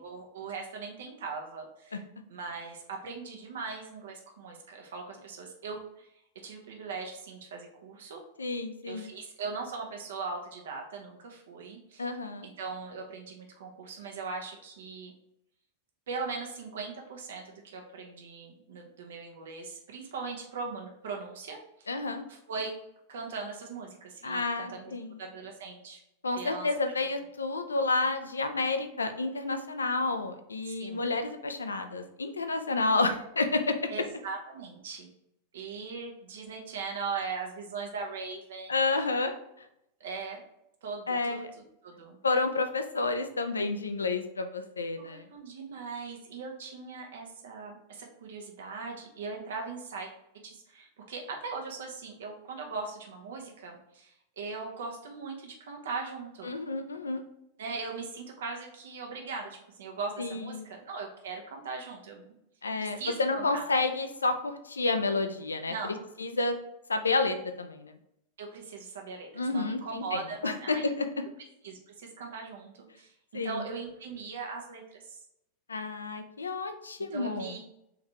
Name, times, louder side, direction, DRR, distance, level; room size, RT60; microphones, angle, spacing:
voice 1, 0.0-2.0 2.3-6.1 6.4-8.2 8.9-12.0 12.4-15.1 16.1-21.9 22.3-22.7 23.1-24.9 25.2-26.0 26.4-26.7 27.0-27.1 30.6-31.1 33.9-35.1 35.5-38.7 40.0-40.4 40.8-42.2 45.0-50.1 50.4-56.5 57.6-62.3 62.8-63.7 65.7-66.0 68.4-70.9 71.6-75.2 77.1-77.6, right 4 dB, 60° right, 1 dB, 0.8 m, -40 dB
voice 2, 8.4-9.1 12.0-12.5 21.9-22.2 24.2-25.2 26.2-33.9 38.7-39.4 41.1-41.5 42.2-45.3 56.4-57.2 60.2-60.7 62.6-65.7 66.2-66.6 66.9-67.9 69.4-71.1 73.3-73.6 75.7-77.6, left 3 dB, 75° left, 7 dB, 0.4 m, -30 dB
3.8 x 3.5 x 2.9 m, 0.81 s
figure-of-eight pair, 90°, 0 cm